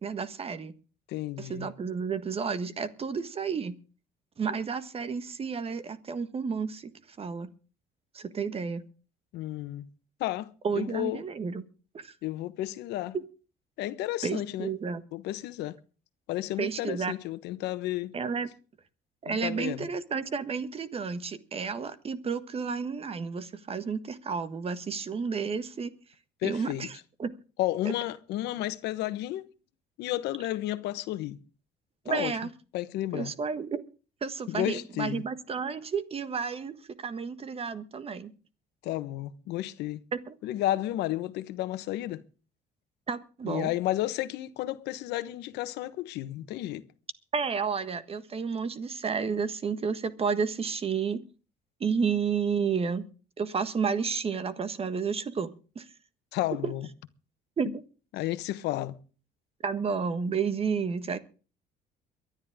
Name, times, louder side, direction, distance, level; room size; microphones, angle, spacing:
voice 1, 0.0-0.7 1.4-3.8 4.4-6.9 7.2-7.5 8.1-8.8 10.6-11.6 11.9-12.1 13.1-13.2 14.2-15.0 16.6-17.1 18.1-18.5 19.2-25.9 26.4-26.9 27.2-27.3 32.0-32.5 33.1-33.8 34.2-38.3 40.1-40.4 43.1-43.7 47.3-51.2 51.8-53.0 53.4-55.8 56.6-56.7 57.6-57.8 59.6-61.2, right 5 dB, 35° right, 1.5 m, -31 dB
voice 2, 1.1-1.7 9.3-9.9 10.2-11.2 12.2-13.2 13.8-14.7 15.1-15.8 16.3-18.1 19.3-19.9 26.4-26.9 27.6-29.5 30.0-31.4 32.1-32.3 32.7-33.3 34.5-35.2 38.8-40.0 40.4-42.2 43.5-46.8 56.3-56.9 58.1-59.0, left 15 dB, 85° left, 1.2 m, -32 dB
23.5 x 10.5 x 3.7 m
cardioid pair, 110°, 17 cm